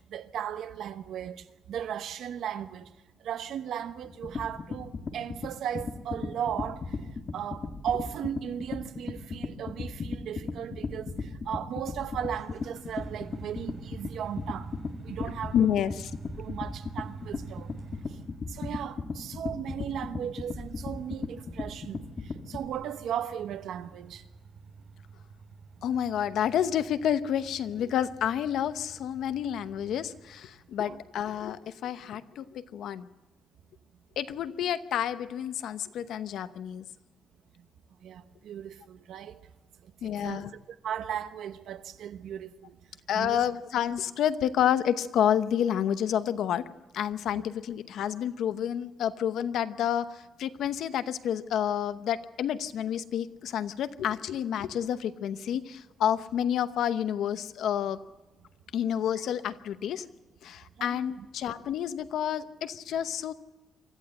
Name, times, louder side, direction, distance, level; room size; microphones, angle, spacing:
voice 1, 0.1-2.9 3.2-6.8 7.3-14.7 15.0-15.9 16.4-17.7 18.5-22.0 22.5-24.2 30.8-31.0 38.0-39.4 40.0-42.7 43.1-43.4 47.3-47.4 60.8-61.3, right 9 dB, 80° right, 1.1 m, -36 dB
sound 1, 4.0-22.7, left 4 dB, 30° left, 1.5 m, -36 dB
sound 2, 12.3-18.7 20.4-30.5, right 4 dB, 40° right, 6.7 m, -47 dB
voice 2, 15.5-16.1 25.8-33.1 34.2-36.8 40.0-40.5 43.1-46.6 46.9-58.0 58.7-60.0 60.4-63.3, left 9 dB, 80° left, 0.9 m, -29 dB
24.5 x 14.5 x 7.8 m
cardioid pair, 170°, 0 cm